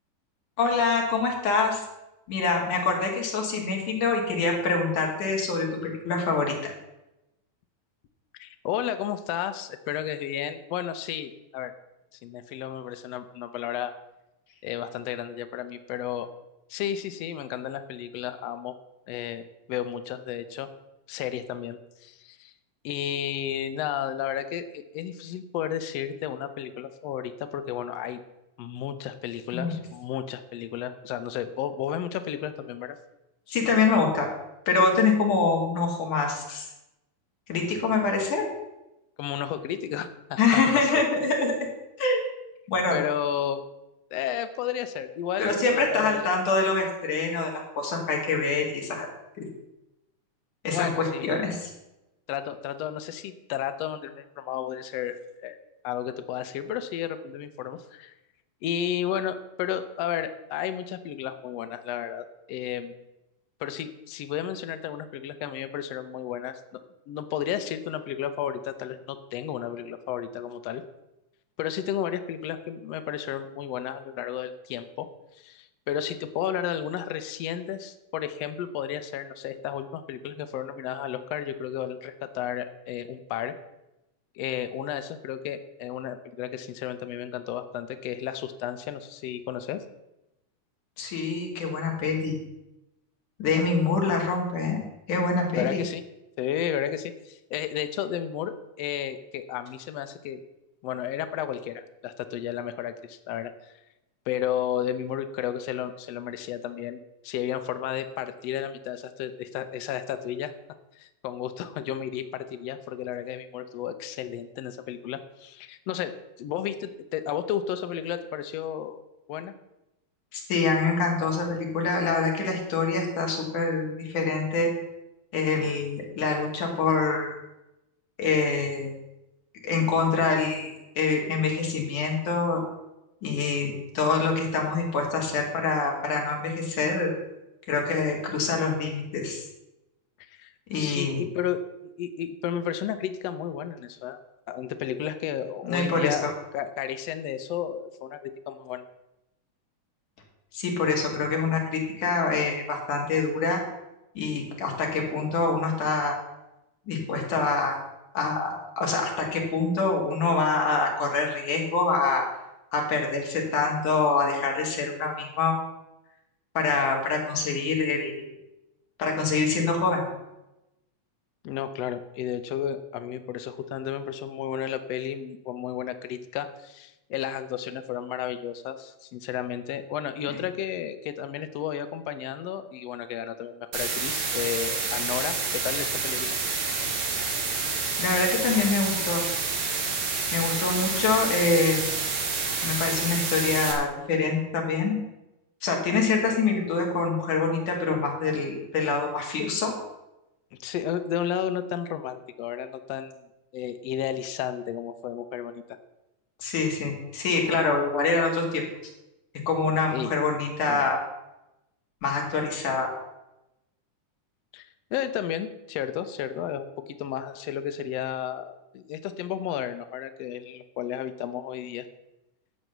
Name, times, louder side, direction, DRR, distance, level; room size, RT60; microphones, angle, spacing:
voice 1, 0.6-1.8 2.3-6.7 29.5-29.8 33.5-34.3 34.7-36.7 37.5-38.5 40.4-41.7 42.0-42.2 42.7-43.0 45.4-49.1 49.4-49.5 50.6-51.7 91.0-92.4 93.4-94.8 95.1-95.8 120.3-124.7 125.3-127.4 128.2-128.9 129.6-132.6 133.2-137.1 137.7-139.5 140.7-141.3 145.6-146.3 150.5-153.6 154.2-156.1 156.9-157.8 158.1-162.2 162.7-165.6 166.6-168.3 169.0-170.1 180.3-180.4 188.0-189.2 190.3-191.9 192.6-195.0 195.6-199.7 206.4-208.6 209.5-211.0 212.0-212.9, left 4 dB, 65° left, 1 dB, 3.6 m, -25 dB
voice 2, 8.3-11.7 12.2-13.9 14.6-16.3 16.7-18.8 19.1-20.7 21.1-22.5 22.8-28.2 28.6-33.0 39.2-40.9 42.9-43.6 44.1-46.3 50.7-51.5 52.3-55.6 55.8-58.1 58.6-62.9 63.6-66.8 67.1-70.8 71.6-75.1 75.4-83.6 84.3-89.8 95.5-96.0 96.4-100.4 100.8-103.7 104.3-110.5 110.9-119.0 119.3-119.5 140.2-141.6 142.0-144.2 144.5-146.3 146.5-148.8 171.4-186.4 200.6-203.2 203.5-205.8 209.9-210.1 210.7-210.9 214.5-221.9, left 10 dB, 85° left, 10 dB, 1.4 m, -32 dB
sound 1, 183.7-193.7, right 4 dB, 80° right, 3.7 m, -28 dB
11.0 x 7.4 x 6.7 m, 0.93 s
omnidirectional pair, 3.9 m